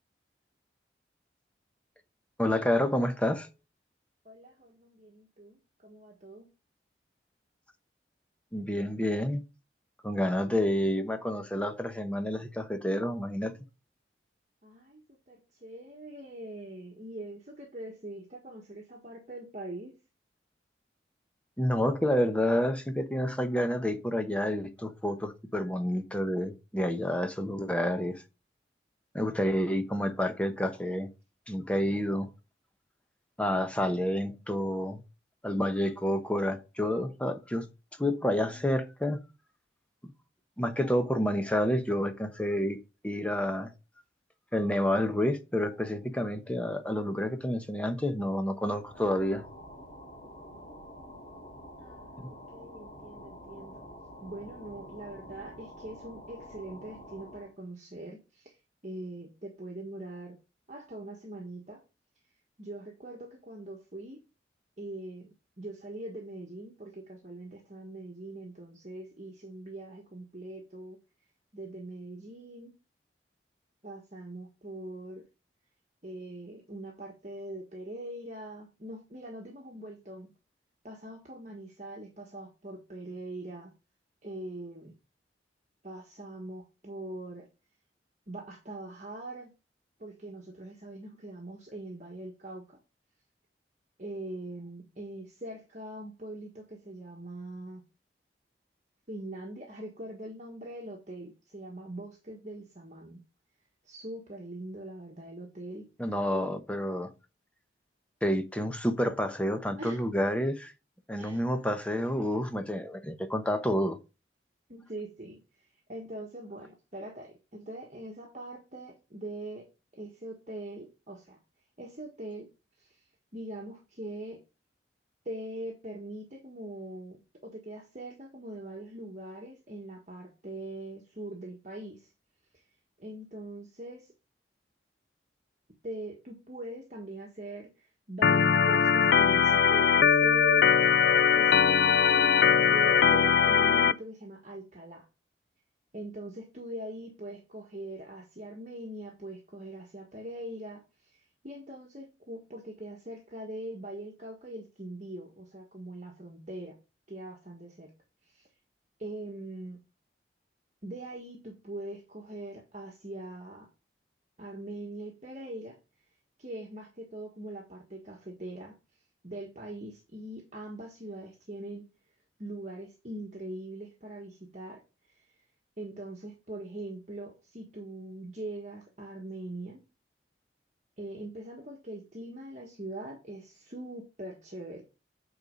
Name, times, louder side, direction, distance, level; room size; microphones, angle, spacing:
voice 1, 2.4-3.5 8.5-9.4 10.0-13.5 21.6-28.2 29.1-31.1 31.5-32.3 33.4-35.0 35.4-37.7 38.0-39.2 40.6-42.8 43.0-43.7 44.5-49.4 52.2-52.3 106.0-107.1 108.2-110.7 111.1-114.0, left 1 dB, 5° left, 0.9 m, -29 dB
voice 2, 4.2-6.5 14.6-15.0 15.3-19.9 51.8-53.9 54.2-58.5 58.8-60.4 60.7-61.8 62.6-64.2 64.8-71.0 71.5-72.7 73.8-75.2 76.0-80.3 80.8-83.7 84.2-84.9 85.8-87.5 88.3-89.5 90.0-92.8 94.0-97.8 99.1-103.2 103.8-105.9 106.3-106.6 109.8-110.0 111.2-111.4 111.8-111.9 114.7-115.4 115.9-119.7 119.9-121.4 121.8-122.5 122.8-123.0 123.3-124.4 125.2-132.1 133.0-134.1 135.8-140.7 141.3-145.0 145.9-156.8 157.1-157.9 158.2-158.5 159.0-159.8 160.8-163.7 164.4-165.8 166.4-168.7 169.2-171.9 172.4-174.8 175.8-179.8 181.0-184.8, right 1 dB, 40° right, 1.4 m, -42 dB
sound 1, 48.7-57.6, equal, 30° left, 3.0 m, -48 dB
Organ, 138.2-143.9, left 7 dB, 55° left, 0.4 m, -21 dB
8.8 x 4.1 x 5.2 m
head